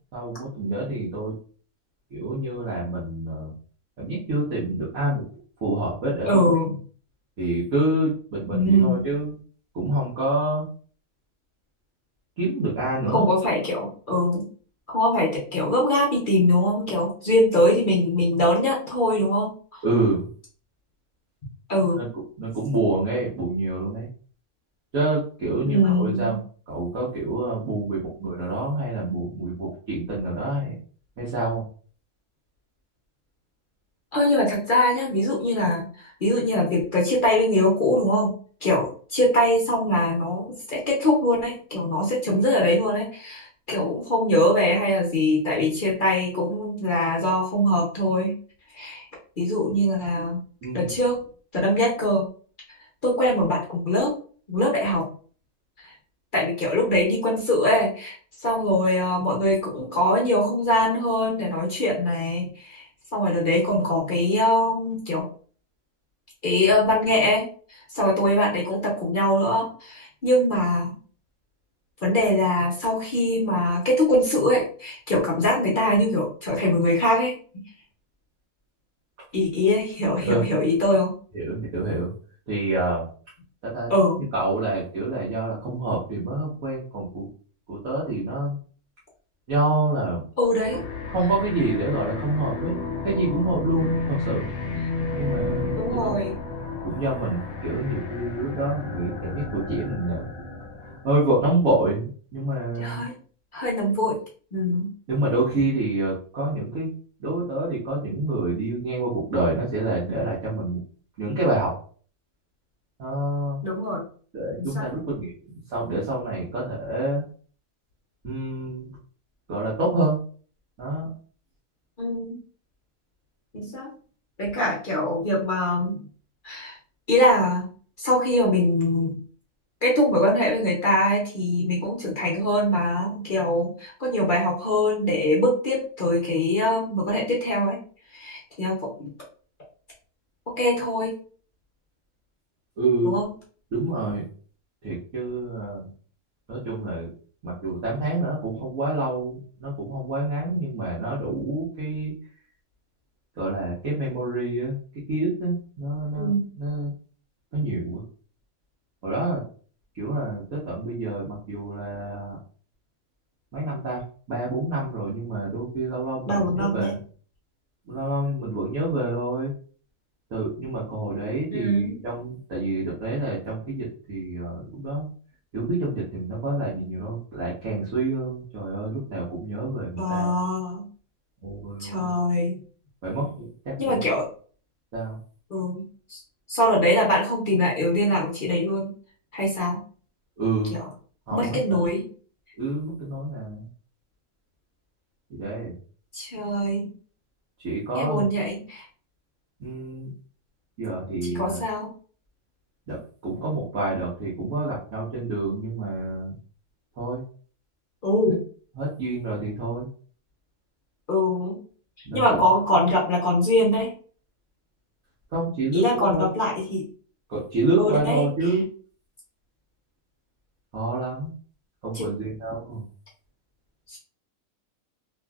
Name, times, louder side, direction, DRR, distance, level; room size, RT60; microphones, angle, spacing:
voice 1, 0.1-1.3 2.1-3.5 4.0-5.2 5.6-6.5 7.4-9.3 9.7-10.7 12.4-13.3 19.8-20.3 22.0-22.1 22.4-24.1 24.9-26.4 26.7-30.8 31.2-31.6 50.6-51.0 80.2-80.5 81.3-82.1 82.5-83.1 83.6-87.3 87.7-88.6 89.5-90.2 91.1-94.5 95.1-96.1 96.8-100.2 100.8-103.0 105.1-106.9 107.2-110.8 111.2-111.7 113.0-113.6 114.3-115.3 115.7-117.2 118.2-118.9 119.5-120.2 120.8-121.1 142.8-143.2 143.7-144.2 144.8-145.9 146.5-147.1 147.4-152.1 153.4-154.8 155.1-156.9 157.5-158.0 159.0-159.4 159.9-162.4 163.5-164.0 164.3-166.9 167.9-169.5 170.3-175.1 175.5-180.3 181.4-182.1 183.0-184.0 184.9-185.2 190.4-190.8 191.3-191.6 192.6-193.7 195.3-195.7 197.6-198.2 199.6-200.1 200.8-201.6 202.9-206.3 207.0-207.2 208.3-208.4 208.7-209.9 212.0-212.5 215.3-216.3 217.3-218.7 220.7-221.3 221.8-222.8, right 2 dB, 65° right, -7 dB, 1.3 m, -27 dB
voice 2, 6.2-6.8 8.5-9.1 13.1-14.5 14.9-19.5 21.7-22.0 25.7-26.4 34.1-38.3 38.6-48.4 48.7-49.1 49.4-50.4 50.7-51.2 51.5-52.2 53.0-54.1 54.5-55.1 56.3-58.1 58.4-62.9 63.1-65.2 66.4-67.5 67.9-70.9 72.0-77.4 79.3-81.1 83.9-84.3 90.4-90.8 95.7-96.3 102.8-103.1 103.5-104.2 104.5-104.9 113.6-114.1 114.6-114.9 122.0-122.4 123.5-123.9 124.4-126.0 126.4-126.8 127.1-127.7 128.0-129.1 129.8-137.8 138.1-139.1 140.6-141.1 143.0-143.3 156.2-156.5 166.3-166.9 171.5-172.0 180.0-180.9 181.8-182.6 183.8-184.3 185.5-186.2 186.5-188.9 189.3-189.8 190.7-190.9 191.3-192.1 196.1-196.9 197.9-198.8 201.3-201.9 208.0-208.4 211.1-211.6 212.1-213.9 215.7-216.8 217.8-218.3 221.9-222.1 223.9-224.0, left 1 dB, 50° left, -3 dB, 0.6 m, -22 dB
sound 1, 90.6-101.1, left 3 dB, 75° left, 1.0 m, -31 dB
2.9 x 2.6 x 2.3 m, 0.42 s
omnidirectional pair, 1.6 m